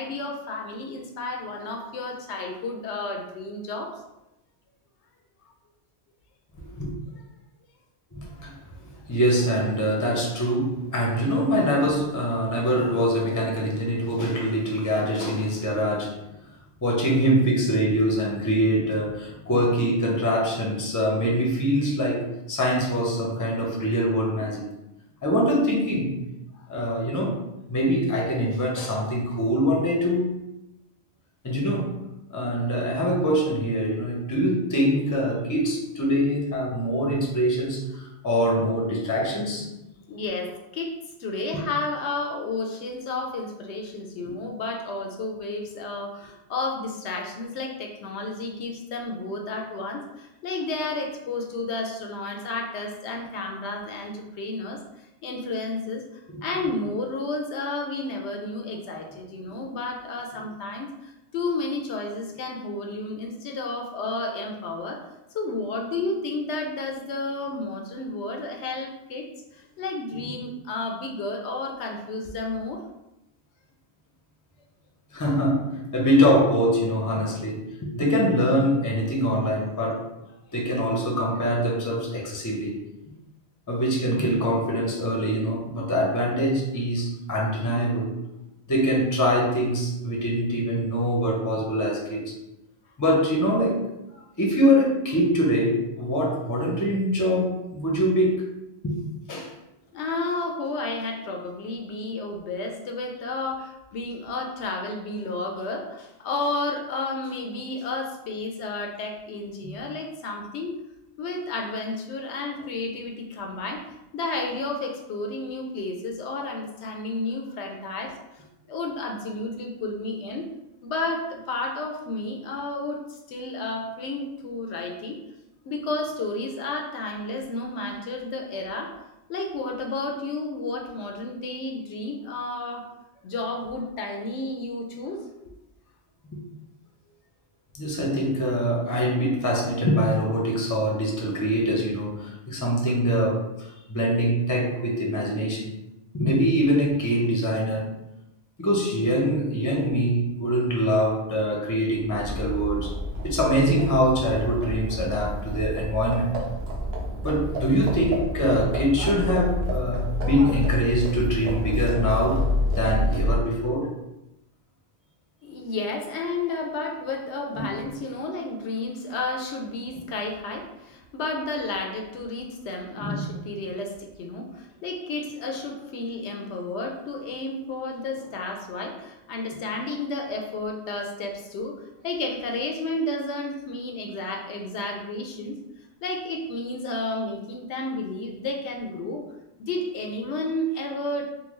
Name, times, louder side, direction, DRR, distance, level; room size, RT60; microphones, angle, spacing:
voice 1, 0.0-4.0 8.3-8.5 9.0-9.1 26.5-26.7 40.1-40.9 41.2-65.0 65.3-69.3 69.5-72.8 99.9-110.8 111.2-118.4 118.7-120.5 120.8-125.2 125.6-128.9 129.3-132.9 133.2-135.2 165.4-185.6 186.0-189.2 189.6-191.2, left 2 dB, 85° left, 3 dB, 0.9 m, -32 dB
voice 2, 6.6-6.9 8.1-8.5 9.1-16.2 16.8-24.7 25.2-26.2 26.7-27.4 27.7-30.4 31.4-31.9 32.3-39.7 56.3-56.4 75.1-80.0 80.5-82.8 83.7-88.2 88.7-92.3 93.0-93.8 94.1-98.4 98.8-99.5 109.6-109.8 136.3-136.4 137.7-145.7 146.1-147.9 148.6-153.0 153.2-156.3 157.2-162.4 162.7-163.9 167.6-167.8 172.9-173.3, equal, 20° left, -2 dB, 0.6 m, -24 dB
Livestock farm animals working animals, 152.0-163.6, left 1 dB, 70° right, 0.9 m, -28 dB
3.7 x 2.2 x 3.0 m, 0.91 s
omnidirectional pair, 1.1 m